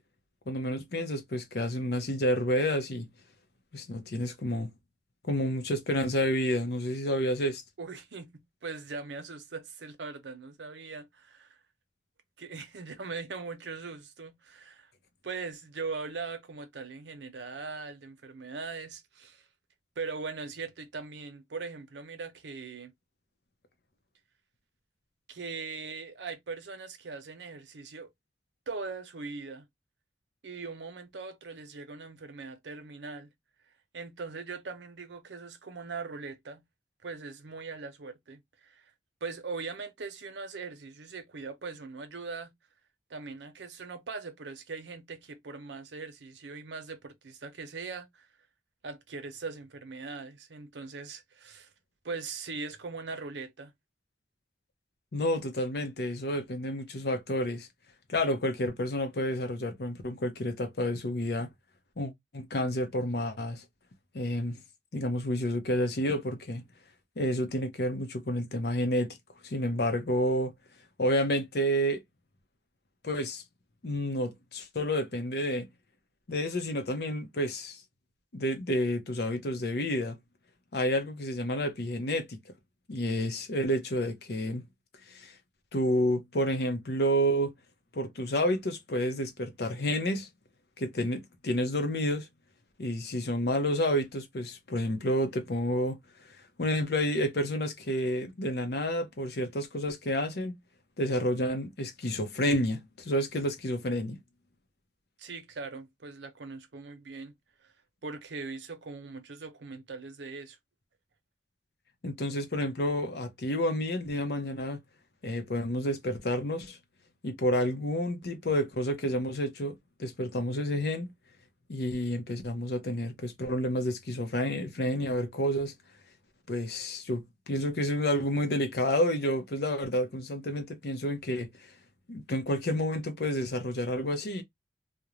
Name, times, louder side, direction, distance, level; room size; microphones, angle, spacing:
voice 1, 0.5-3.1 3.7-4.7 5.2-7.6 55.1-57.7 58.1-61.5 62.0-63.6 64.1-64.6 64.9-66.6 67.2-69.2 69.4-70.5 71.0-72.0 73.0-73.4 73.8-75.7 76.3-77.8 78.3-80.2 80.7-82.4 82.9-84.7 85.1-85.3 85.7-87.5 87.9-90.3 90.8-92.3 92.8-96.0 96.6-100.5 101.0-104.2 112.0-114.8 115.2-116.8 117.2-119.7 120.0-121.1 121.7-125.7 126.5-131.5 132.1-134.4, equal, 65° left, 0.7 m, -30 dB
voice 2, 7.8-8.3 8.6-11.6 12.4-14.9 15.2-19.5 20.0-22.9 25.3-28.1 28.7-29.7 30.4-33.3 33.9-36.6 37.0-38.9 39.2-42.5 43.1-48.3 48.8-51.7 52.0-53.7 105.2-107.3 107.6-107.7 108.0-110.6, right 4 dB, 90° right, 0.7 m, -40 dB
2.5 x 2.1 x 3.0 m
head